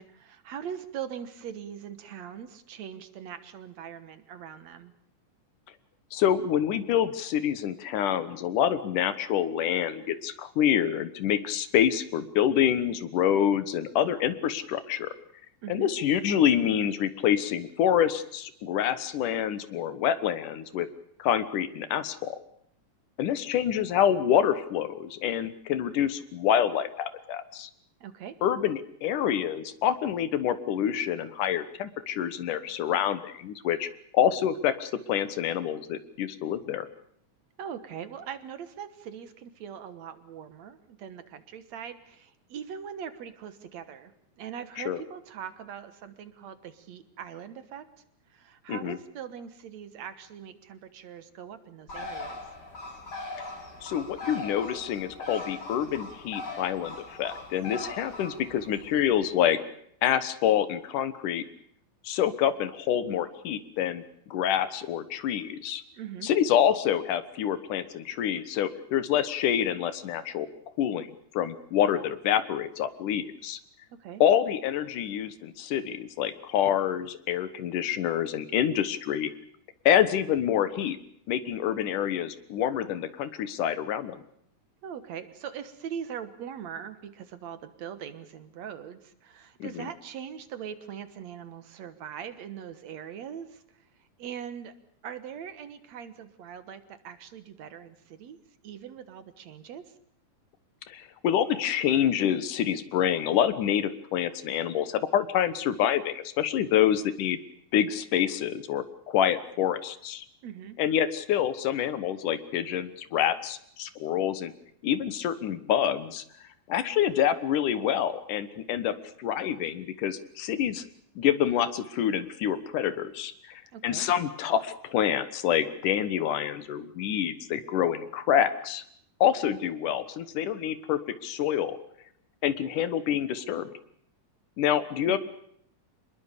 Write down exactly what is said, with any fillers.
How does building cities and towns change the natural environment around them? So, when we build cities and towns, a lot of natural land gets cleared to make space for buildings, roads, and other infrastructure. And Hmm. this usually means replacing forests, grasslands, or wetlands with concrete and asphalt. And this changes how water flows and can reduce wildlife habitats. Okay. Urban areas often lead to more pollution and higher temperatures in their surroundings, which also affects the plants and animals that used to live there. Oh, okay. Well, I've noticed that cities can feel a lot warmer than the countryside, even when they're pretty close together. And I've heard Sure. people talk about something called the heat island effect. How does hmm building cities actually make temperatures go up in those areas? So, what you're noticing is called the urban heat island effect. And this happens because materials like asphalt and concrete soak up and hold more heat than grass or trees. Hmm. Cities also have fewer plants and trees, so there's less shade and less natural cooling from water that evaporates off leaves. Okay. All the energy used in cities, like cars, air conditioners, and industry, adds even more heat, making urban areas warmer than the countryside around them. Oh, okay. So if cities are warmer because of all the buildings and roads, does Mhm. that change the way plants and animals survive in those areas? And are there any kinds of wildlife that actually do better in cities, even with all the changes? With all the changes cities bring, a lot of native plants and animals have a hard time surviving, especially those that need big spaces or quiet forests. Hmm. And yet, still, some animals like pigeons, rats, squirrels, and even certain bugs actually adapt really well and can end up thriving because cities give them lots of food and fewer predators. And Okay. some tough plants like dandelions or weeds that grow in cracks also do well since they don't need perfect soil and can handle being disturbed. Now, do you have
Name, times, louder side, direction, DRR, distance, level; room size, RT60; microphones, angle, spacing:
voice 1, 0.0-4.9 15.6-15.9 28.0-28.3 37.6-44.1 44.4-47.8 48.3-52.4 65.9-66.3 74.0-74.2 84.8-93.6 94.2-94.7 95.0-98.4 98.6-99.8 110.4-110.8 123.7-124.1 135.1-135.2, right 8 dB, 65° right, 12 dB, 2.4 m, -41 dB
voice 2, 6.1-15.1 15.7-20.9 21.2-22.4 23.2-27.7 28.4-36.9 44.8-45.0 48.7-49.0 53.8-59.6 60.0-61.4 62.0-65.8 66.2-70.5 70.8-71.1 71.3-73.6 74.2-79.3 79.9-81.0 81.3-84.2 89.6-89.9 100.9-107.4 107.7-110.3 110.8-114.5 114.8-116.2 116.7-120.8 121.2-128.8 129.2-131.8 132.4-133.7 134.6-135.2, left 10 dB, 80° left, 13 dB, 2.8 m, -27 dB
Bird, 51.9-59.3, left 2 dB, 30° left, 3.6 m, -40 dB
26.0 x 21.0 x 6.8 m, 0.68 s
omnidirectional pair, 3.6 m